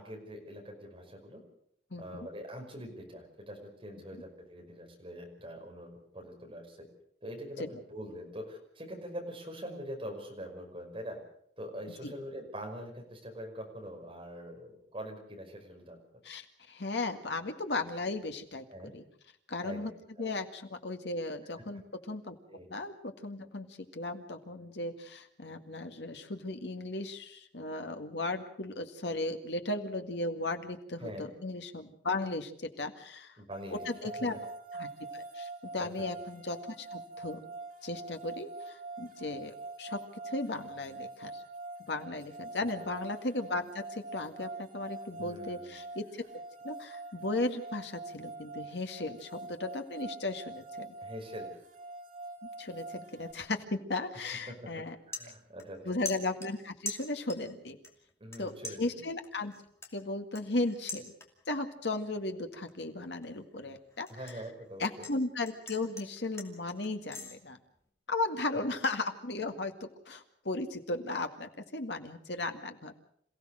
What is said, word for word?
আগের যে এলাকার যে ভাষাগুলো হু, আ হু। মানে আঞ্চলিক যেটা, সেটা আসলে চেঞ্জ হয়ে যাচ্ছে ধীরে, ধীরে আসলে একটা অন্য পর্যায়ে চলে আসছে। তো এটা কিন্তু জি। আপনি বললেন। তো সেক্ষেত্রে কিন্তু আপনি সোশ্যাল মিডিয়া তো অবশ্যই ব্যবহার করেন, তাই না? তো এই জি। সোশ্যাল মিডিয়ায় বাংলা লেখার চেষ্টা করেন কখনো? আর করেন কিনা সেটা আসলে জানতে চাচ্ছি। হ্যাঁ, আমি তো বাংলাই বেশি টাইপ হ্যাঁ, করি। কারণ তাই নাকি? হচ্ছে যে আচ্ছা। একসময় ওই যে যখন প্রথম জি। পারতাম না, প্রথম যখন শিখলাম তখন যে আ আপনার শুধু ইংলিশ আ ওয়ার্ড গুলো সরি লেটার গুলো দিয়ে ওয়ার্ড লিখতে হতো। হ্যাঁ, ইংলিশ শব্দ বাংলিশ যেটা, বাংলিশ। ওটা দেখলে আমার খুব হাসি পায়। কিন্তু আমি এখন যথাসাধ্য চেষ্টা করি যে সবকিছুই বাংলায় লেখার। বাংলায় লেখার। জানেন বাংলা থেকে বাদ যাচ্ছে একটু আগে আপনাকে আমার একটু বলতে হুম, ইচ্ছে করছিল। বইয়ের ভাষা ছিল কিন্তু হেঁসেল শব্দটা তো আপনি নিশ্চয়ই শুনেছেন। হেসেল। শুনেছেন কিনা জানি না। অ্যা আচ্ছা, আচ্ছা। বোঝা গেল আপনার হাসি শুনে শোনেননি। হুম, তো শুনেছি। হেঁসেল আঞ্চলিকে বলতো হেনসেল। যা হোক চন্দ্রবিন্দু থাকেই বানানের উপরে একটা। হ্যাঁ, হ্যাঁ, তা তো অবশ্যই। এখনকার কেউ হেঁসেল মানেই জানবে না। আমার ধারণা আপনিও হয়তো পরিচিত না আপনার কাছে। মানে হচ্ছে রান্নাঘর।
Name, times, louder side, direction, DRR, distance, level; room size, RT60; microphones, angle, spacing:
voice 1, 0.0-1.4 2.0-6.9 7.2-11.2 11.6-16.0 18.7-19.0 19.6-19.9 20.2-20.3 22.5-22.7 31.0-31.3 33.4-33.8 34.2-34.3 35.8-35.9 45.2-45.8 51.0-51.5 54.5-54.7 55.1-56.0 58.2-59.0 64.1-65.1, equal, 30° right, 1 dB, 5.6 m, -44 dB
voice 2, 1.9-2.3 7.6-7.7 12.0-12.1 16.2-18.6 18.9-19.0 19.5-19.9 20.2-22.4 22.7-32.5 32.8-33.3 33.7-34.4 34.7-37.4 37.8-41.4 41.9-46.2 46.6-50.9 52.4-54.9 55.9-57.8 58.4-59.5 59.9-61.1 61.5-64.1 64.8-67.6 68.1-72.9, left 2 dB, 80° left, 6 dB, 2.0 m, -36 dB
sound 1, 33.5-53.3, right 3 dB, 50° right, 2.4 m, -45 dB
sound 2, 54.2-54.4 54.8-55.8 56.1-57.5 57.8-58.4 58.6-61.6 61.9-62.3 62.7-65.2 65.4-67.3, left 2 dB, 15° left, 2.6 m, -43 dB
27.0 x 16.5 x 6.4 m, 0.67 s
head